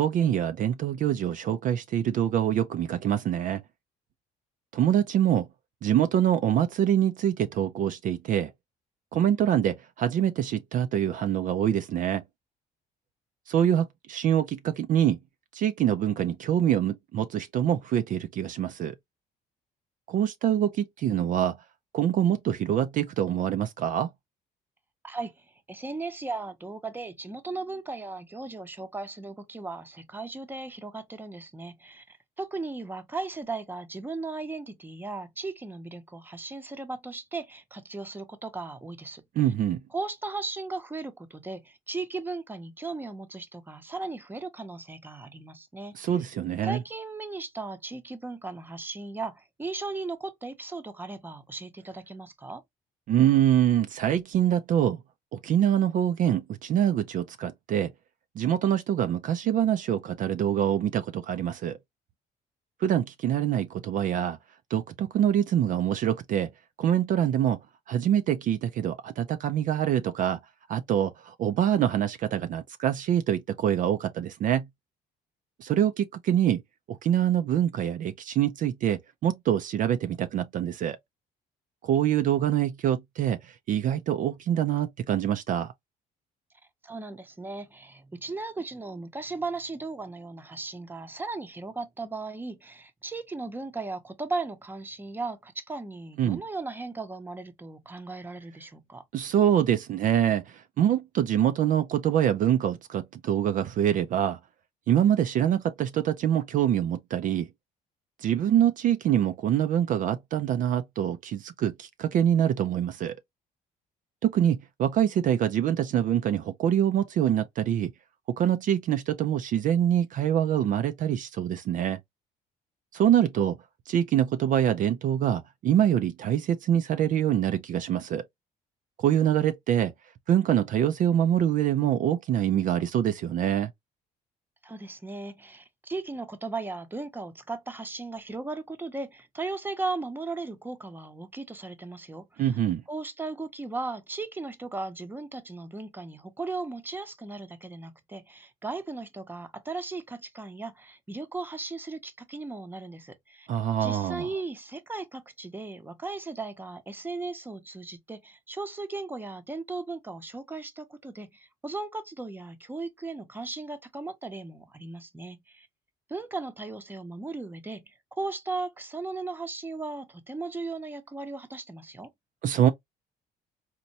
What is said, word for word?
方言や伝統行事を紹介している動画をよく見かけますね。友達も地元のお祭りについて投稿していて、コメント欄で初めて知ったという反応が多いですね。そういう発信をきっかけに、地域の文化に興味をむ持つ人も増えている気がします。こうした動きっていうのは、今後もっと広がっていくと思われますか？はい。エスエヌエス や動画で地元の文化や行事を紹介する動きは世界中で広がってるんですね。特に若い世代が自分のアイデンティティや地域の魅力を発信する場として活用することが多いです。うんうん。こうした発信が増えることで、地域文化に興味を持つ人がさらに増える可能性がありますね。そうですよね。最近目にした地域文化の発信や印象に残ったエピソードがあれば教えていただけますか？うーん、最近だと沖縄の方言、内縄口を使って地元の人が昔話を語る動画を見たことがあります。普段聞き慣れない言葉や独特のリズムが面白くて、コメント欄でも初めて聞いたけど温かみがあるとか、あとおばあの話し方が懐かしいといった声が多かったですね。それをきっかけに沖縄の文化や歴史についてもっと調べてみたくなったんです。こういう動画の影響って意外と大きいんだなって感じました。そうなんですね。内縄口の昔話動画のような発信がさらに広がった場合、地域の文化や言葉への関心や価値観にうん。どのような変化が生まれると考えられるでしょうか？そうですね。もっと地元の言葉や文化を使った動画が増えれば、今まで知らなかった人たちも興味を持ったり、自分の地域にもこんな文化があったんだなと気づくきっかけになると思います。特に若い世代が自分たちの文化に誇りを持つようになったり、他の地域の人とも自然に会話が生まれたりしそうですね。そうなると、地域の言葉や伝統が今より大切にされるようになる気がします。こういう流れって、文化の多様性を守る上でも大きな意味がありそうですよね。そうですね。地域の言葉や文化を使った発信が広がることで、多様性が守られる効果は大きいとされてますよ。うんうん。こうした動きは、地域の人が自分たちの文化に誇りを持ちやすくなるだけでなくて、外部の人が新しい価値観や魅力を発信するきっかけにもなるんです。実ああ、際、世界各地で若い世代が エスエヌエス を通じて少数言語や伝統文化を紹介したことで、保存活動や教育への関心が高まった例もありますね。文化の多様性を守る上で、こうした草の根の発信はとても重要な役割を果たしてますよ。そう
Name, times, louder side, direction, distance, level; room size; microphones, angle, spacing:
voice 1, 0.0-3.6 4.7-5.5 5.8-8.5 9.1-12.2 13.5-15.2 15.5-18.9 20.1-21.6 21.9-24.1 39.4-39.8 45.9-46.8 53.1-55.0 55.3-57.9 58.4-61.8 62.8-64.4 64.7-66.5 66.8-67.6 67.9-70.4 70.7-74.7 75.6-76.6 76.9-81.0 81.8-85.7 96.2-96.4 99.1-104.4 104.9-107.5 108.2-113.2 114.2-117.9 118.3-122.0 122.9-123.6 123.9-128.2 129.0-129.9 130.3-133.7 142.4-142.8 153.5-154.3 172.4-172.7, right 10 dB, 50° right, 0.4 m, -25 dB
voice 2, 25.0-39.2 39.9-46.0 46.6-52.6 86.8-99.0 134.6-142.5 142.9-153.5 153.8-165.7 166.1-172.1, right 3 dB, 10° right, 0.7 m, -37 dB
4.1 x 2.2 x 2.6 m
cardioid pair, 110°, 17 cm